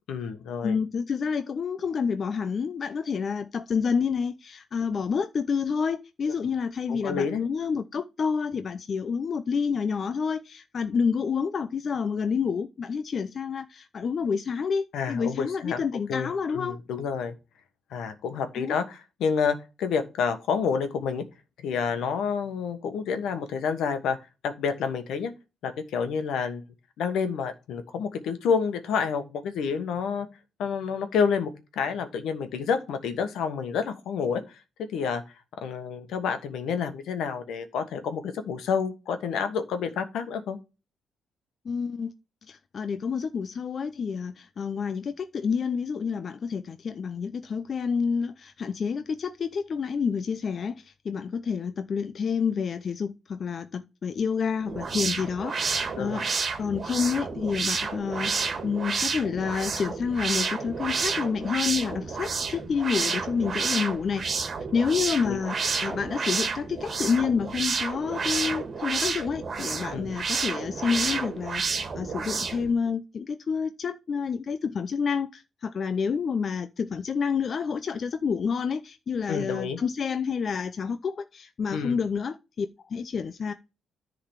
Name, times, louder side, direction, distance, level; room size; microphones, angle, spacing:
voice 1, 0.1-0.8 6.9-7.4 14.9-15.8 16.1-17.3 17.9-21.2 21.6-24.2 24.4-25.3 25.6-26.6 27.0-30.3 30.6-34.6 34.9-35.2 35.6-40.6 55.9-56.2 65.2-65.4 69.9-70.1 79.3-79.8 81.7-82.0, left 6 dB, 80° left, 1.4 m, -29 dB
voice 2, 0.6-16.8 18.6-18.8 41.6-42.2 42.4-56.3 56.6-64.3 64.7-83.5, left 6 dB, 50° left, 0.5 m, -29 dB
sound 1, 54.7-72.7, right 4 dB, 40° right, 1.8 m, -30 dB
10.5 x 3.9 x 7.2 m
cardioid pair, 90°, 0 cm